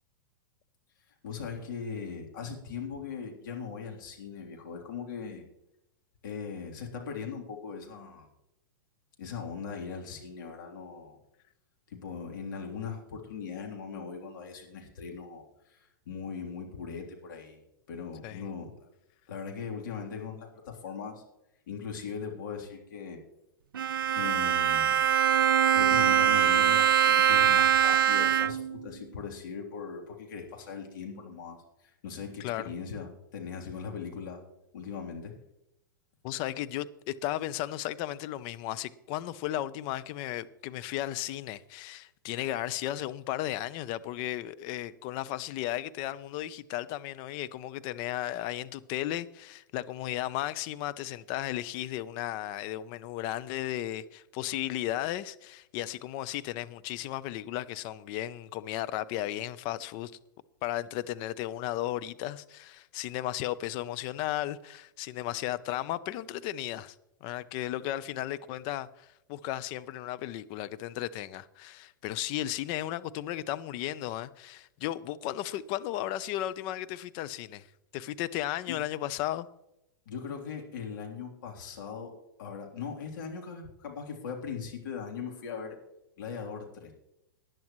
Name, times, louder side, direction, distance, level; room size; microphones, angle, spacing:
voice 1, 1.2-5.4 6.2-8.3 9.2-11.2 11.9-17.6 17.9-18.7 19.3-21.2 21.7-23.2 24.1-25.0 25.7-34.4 34.7-35.4 78.7-78.8 80.0-82.1 82.4-85.8 86.2-86.9, left 6 dB, 65° left, 3.4 m, -39 dB
Bowed string instrument, 23.7-28.8, right 10 dB, 85° right, 0.4 m, -23 dB
voice 2, 32.4-32.7 36.2-60.1 60.6-67.0 67.2-77.7 77.9-79.5, left 13 dB, 45° left, 0.7 m, -35 dB
19.0 x 10.5 x 3.1 m
hypercardioid pair, 110°, 11 cm